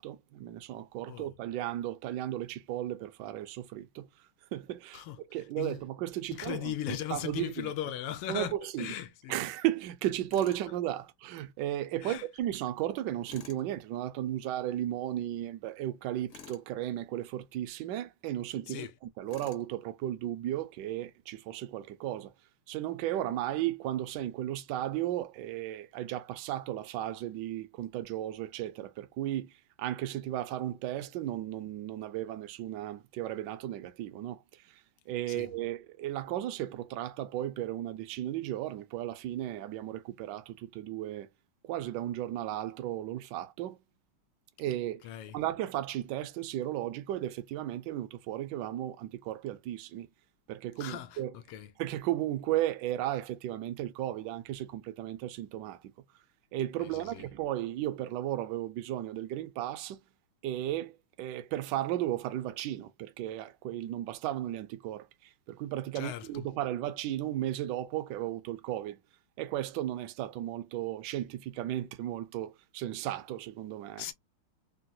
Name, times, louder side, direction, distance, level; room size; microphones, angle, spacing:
voice 1, 0.0-4.1 4.5-5.0 5.3-7.7 8.3-8.9 9.3-18.9 19.2-22.3 22.7-34.8 35.1-41.3 41.6-43.8 44.6-45.0 45.3-50.1 50.5-51.3 51.8-55.8 56.5-60.0 60.4-69.0 69.4-74.1, right 13 dB, 75° right, 1.0 m, -35 dB
voice 2, 4.9-5.8 6.3-9.4 12.0-12.2 18.7-18.9 35.3-35.5 45.0-45.4 50.8-51.7 56.8-57.3 65.9-66.5 74.0-74.1, left 11 dB, 80° left, 1.5 m, -39 dB
Tools, 10.3-10.7 13.3-13.6 16.3-16.7 19.3-19.7, left 6 dB, 65° left, 0.8 m, -50 dB
3.7 x 2.2 x 2.6 m
omnidirectional pair, 2.4 m